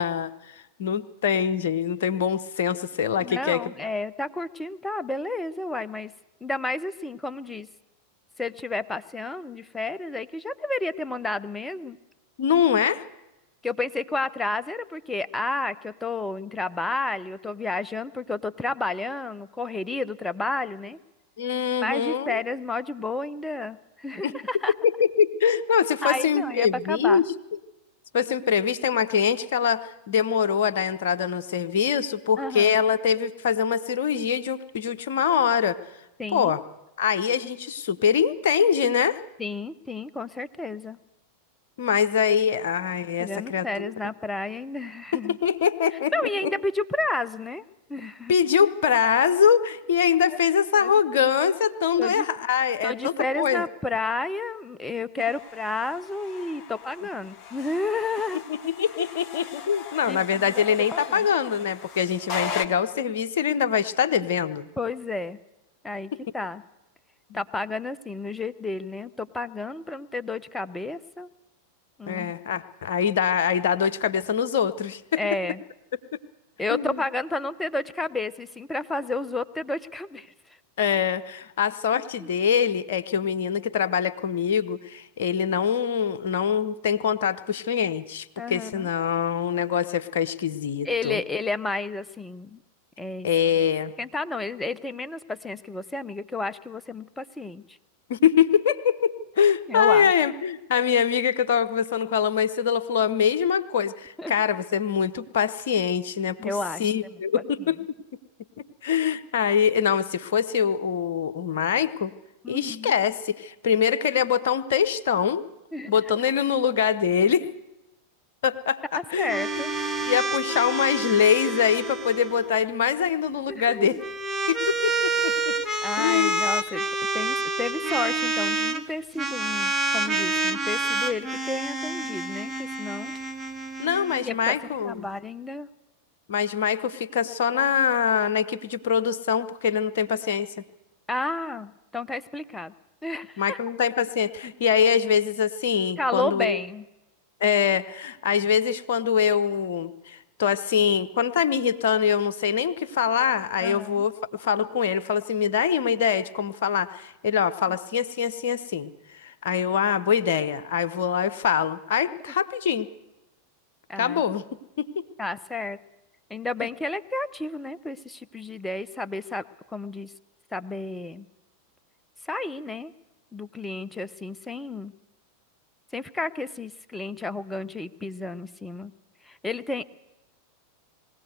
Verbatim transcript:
Não tem, gente, não tem bom senso, sei lá o que, que é Não, que. é, tá curtindo, tá, beleza, uai, mas ainda mais assim, como diz, se ele estiver passeando de férias, aí que já deveria ter mandado mesmo. Não é? Que eu pensei que o atraso era porque, ah, que eu tô em trabalho, eu tô viajando porque eu tô trabalhando, correria do trabalho, né? Mas de Uhum. férias, mó de boa ainda. Não, se fosse Aí um não, ia pra acabar. imprevisto, se fosse um imprevisto, tem uma cliente que ela demorou a dar entrada no serviço porque Aham, ela teve que fazer uma cirurgia de, ú- de última hora. Pô, sim, aí a gente super entende, né? sim, sim, com certeza. Mas aí, ai, essa Tirando férias criatura na praia ainda. Não, e ainda pediu prazo, né? pediu prazo e ainda fez essa arrogância tão Tô de, errada. Ai, tô é de tanta férias na coisa. praia, eu quero prazo e tô pagando. Não, na verdade ele nem tá pagando, né? Porque a gente vai entregar o serviço e ele ainda vai estar devendo. Pois é, aí que tá. Tá pagando assim, no jeito dele, né? Tô pagando pra não ter dor de cabeça. Hum, É, ah, aí dá, aí dá dor de cabeça nos outros. é, eu tô pagando pra não ter dor de cabeça, e sim pra fazer os outros ter dor de cabeça. É, a sorte dele é que o menino que trabalha comigo, ele não, não tem contato com os clientes, porque Aham. senão o negócio ia ficar Ele, esquisito. ele é mais assim, é, É, esquentar não, ele, ele tem menos paciência que você, amiga, que eu acho que você é muito paciente. Eu ai, acho. ai, a minha amiga que eu tava conversando com ela mais cedo, ela falou a mesma coisa. Cara, você é muito paciente, não é Eu acho que você é muito possível. paciente. Aí, não, se fosse o, o, o Maico, Uhum. esquece. Primeiro que ele ia botar um textão, botando ele no lugar dele, Tá certo. ia puxar umas leis aí pra poder botar ele mais ainda no lugar dele. Ai, nossa, tem- teve sorte então de não ter sido um, como disse, não ter sido ele que tenha atendido, né? Que senão Não, mas ia ficar sem Maico, trabalho ainda. mas Maico fica só na, na equipe de produção porque ele não tem paciência. Ah, então tá explicado. Maico não tem paciência. E aí, às vezes, assim, Calou quando bem. É, às vezes quando eu tô assim, quando tá me irritando e eu não sei nem o que falar, aí eu Aham. vou, fa- eu falo com ele, eu falo assim, me dá aí uma ideia de como falar. Ele, ó, fala assim, assim, assim, assim. Aí eu, ah, boa ideia. Aí eu vou lá e falo. Aí, rapidinho, Ah, acabou. tá certo. Ainda bem que ele é criativo, né? Para esses tipos de ideias, saber, sabe, como diz, saber sair, né? Do cliente assim, sem, sem ficar com esses clientes arrogantes aí pisando em cima. Ele tem.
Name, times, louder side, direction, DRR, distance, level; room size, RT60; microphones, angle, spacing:
voice 1, 0.0-3.6 12.4-13.0 21.4-22.4 24.2-24.3 24.8-27.3 28.1-35.8 36.3-36.6 37.0-39.2 41.8-43.9 45.1-46.1 46.4-46.5 48.3-53.6 58.5-64.7 72.1-75.2 76.7-77.0 80.8-91.2 93.2-93.9 98.1-106.5 106.8-107.8 108.8-112.1 112.5-115.4 115.9-117.5 118.4-119.3 120.1-124.0 124.5-125.5 126.0-126.3 133.8-135.1 136.3-140.5 143.4-146.6 147.4-158.9 159.2-162.9 164.0-164.4 164.8-165.1, left 8 dB, 55° left, 11 dB, 0.9 m, -23 dB
voice 2, 3.2-6.1 6.4-7.7 8.4-12.0 13.6-21.0 21.8-24.7 26.0-27.2 32.4-32.8 36.2-36.6 39.4-41.0 43.2-45.4 46.1-47.6 47.9-48.3 50.7-50.9 52.0-52.3 52.8-58.4 60.1-60.5 60.9-61.3 64.8-65.4 65.8-66.6 67.3-71.3 72.0-72.3 75.2-75.6 76.6-80.3 82.2-82.3 88.4-88.9 90.8-92.6 93.0-93.3 94.0-97.8 99.7-100.1 104.2-104.3 106.4-107.2 112.4-113.0 115.7-116.0 119.0-119.7 123.5-124.0 125.8-126.9 127.1-133.1 134.2-134.6 134.8-135.7 141.1-142.7 143.0-143.6 146.0-146.9 153.6-154.0 157.7-157.8 163.9-164.2 165.2-165.8 166.3-170.1 170.5-171.3 172.2-172.9 173.3-174.9 175.9-178.9 179.2-179.8, left 3 dB, 10° left, 13 dB, 0.8 m, -31 dB
sound 1, 55.2-62.6, left 7 dB, 35° left, 1.4 m, -38 dB
sound 2, 119.3-122.5 123.8-128.8 129.1-134.3, right 2 dB, 15° right, 1.5 m, -28 dB
21.0 x 16.5 x 8.0 m, 0.98 s
figure-of-eight pair, 90°, 0 cm